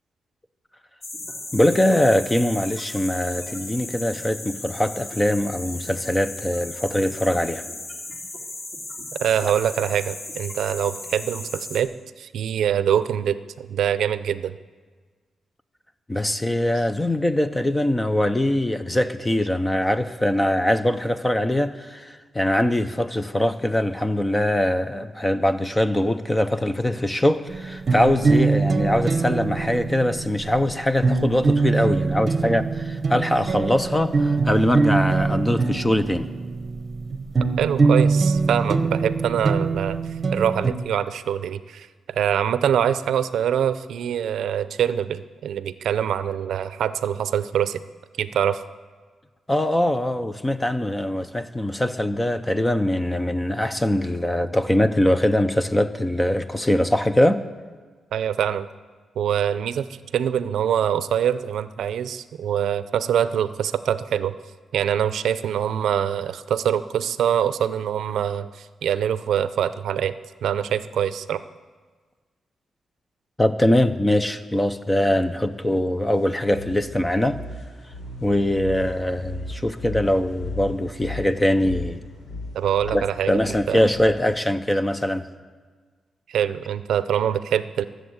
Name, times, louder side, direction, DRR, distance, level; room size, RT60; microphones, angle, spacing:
sound 1, 1.0-11.8, left 2 dB, 40° left, 2.8 m, -36 dB
voice 1, 1.5-7.6 16.1-36.3 49.5-57.4 73.4-77.4 78.2-82.0 82.9-85.3, left 1 dB, 10° left, 10 dB, 0.6 m, -22 dB
voice 2, 9.2-11.9 12.2-14.6 37.6-40.0 40.3-47.8 48.2-48.6 58.1-58.7 59.2-59.9 60.1-64.3 64.7-70.1 70.4-71.4 82.5-83.4 83.7-83.8 86.3-87.8, right 9 dB, 85° right, 14 dB, 0.6 m, -24 dB
sound 2, 27.5-40.7, right 4 dB, 35° right, 0.9 m, -23 dB
sound 3, 76.4-84.4, left 2 dB, 80° left, 3.8 m, -36 dB
22.5 x 7.8 x 8.0 m, 1.5 s
wide cardioid pair, 135°, 0 cm